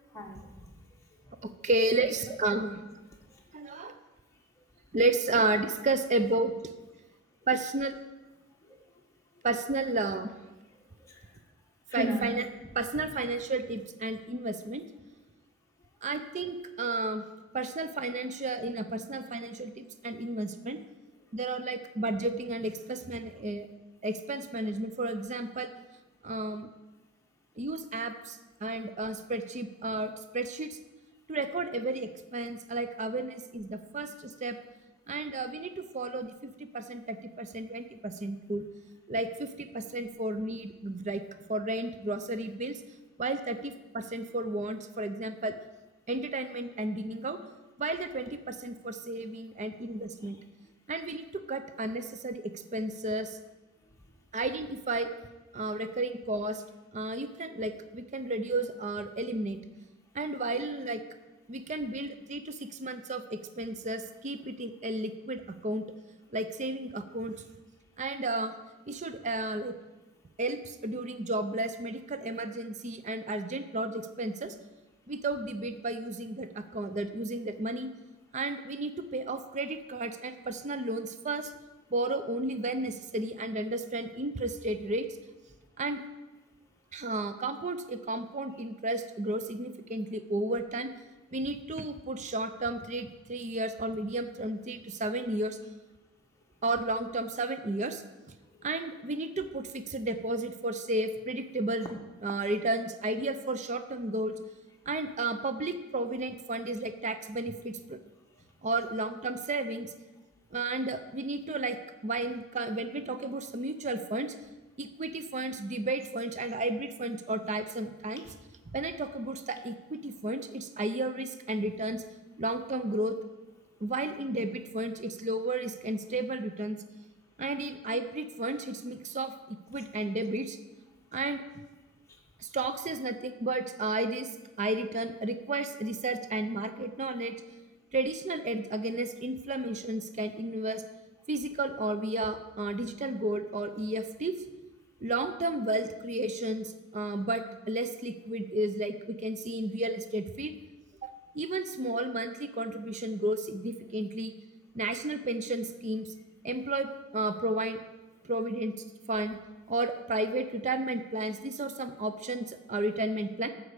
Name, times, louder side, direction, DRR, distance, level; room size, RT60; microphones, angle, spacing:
voice 1, 0.1-0.7 1.1-1.4 3.3-3.4 4.6-4.7 8.6-8.8 9.3-9.5 10.7-11.4 11.9-12.3 50.2-50.3 108.3-108.4, right 1 dB, 15° left, -1 dB, 1.6 m, -37 dB
voice 2, 1.6-2.7 3.5-3.9 4.9-6.5 7.5-7.9 9.4-10.3 11.9-12.4 12.7-14.9 16.0-17.2 17.5-20.8 21.3-23.7 24.0-25.7 26.2-26.7 27.6-30.8 31.3-34.6 35.1-38.7 39.1-41.2 41.5-42.8 43.2-45.6 46.1-47.4 47.8-50.4 50.9-53.4 54.3-55.1 55.5-56.6 56.9-59.6 60.1-61.0 61.5-65.8 66.3-67.3 68.0-68.5 68.9-69.7 70.4-74.5 75.1-77.9 78.3-81.5 81.9-85.1 85.8-86.0 86.9-90.9 91.3-95.6 96.6-98.0 98.6-104.3 104.9-108.0 108.6-109.9 110.5-114.3 114.8-118.2 118.7-122.0 122.4-123.2 123.8-126.8 127.4-130.6 131.1-131.4 132.4-134.3 134.6-137.3 137.9-140.8 141.3-144.4 145.0-150.5 151.0-151.1 151.3-154.3 154.7-156.1 156.4-157.8 158.2-158.7 159.1-159.4 159.7-163.5, right 2 dB, 30° right, 9 dB, 0.6 m, -32 dB
13.0 x 4.6 x 8.0 m, 1.1 s
head